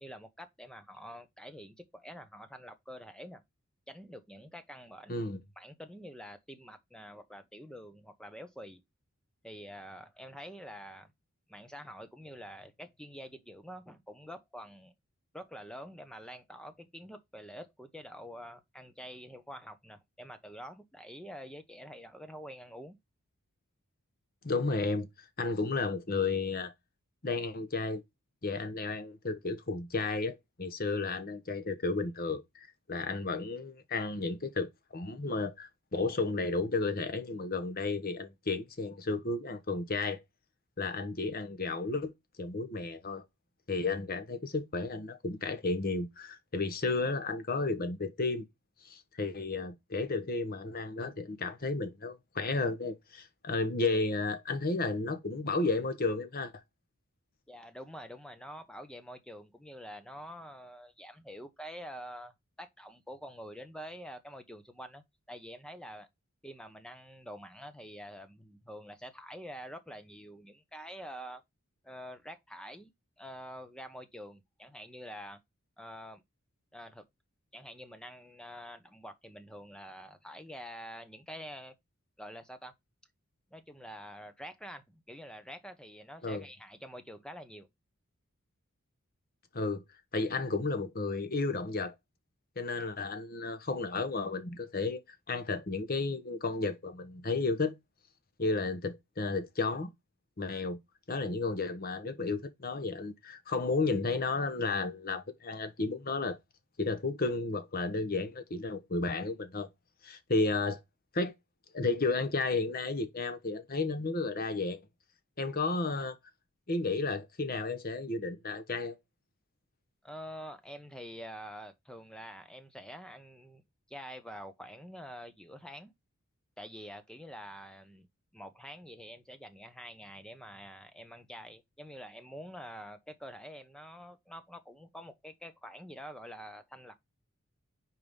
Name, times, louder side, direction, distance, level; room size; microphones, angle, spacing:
voice 1, 0.0-3.4 3.9-5.3 5.6-8.8 9.4-11.1 11.5-14.9 15.3-23.0 57.5-66.1 66.4-71.4 71.8-72.9 73.2-75.4 75.8-76.2 76.7-77.0 77.5-81.7 82.2-82.7 83.5-87.7 120.0-123.6 123.9-125.9 126.6-128.1 128.3-136.9, equal, 5° left, 0.9 m, -47 dB
voice 2, 5.1-5.4 24.4-25.1 25.4-26.7 27.2-28.0 28.4-40.2 40.8-42.1 42.4-43.2 43.7-48.4 48.8-56.5 86.2-86.4 89.5-89.8 90.1-91.9 92.6-95.0 95.3-97.7 98.4-99.9 100.4-100.8 101.1-106.4 106.8-109.7 110.0-110.8 111.1-111.3 111.7-114.8 115.4-116.1 116.7-118.9, left 3 dB, 40° left, 1.1 m, -33 dB
5.3 x 4.7 x 5.5 m
head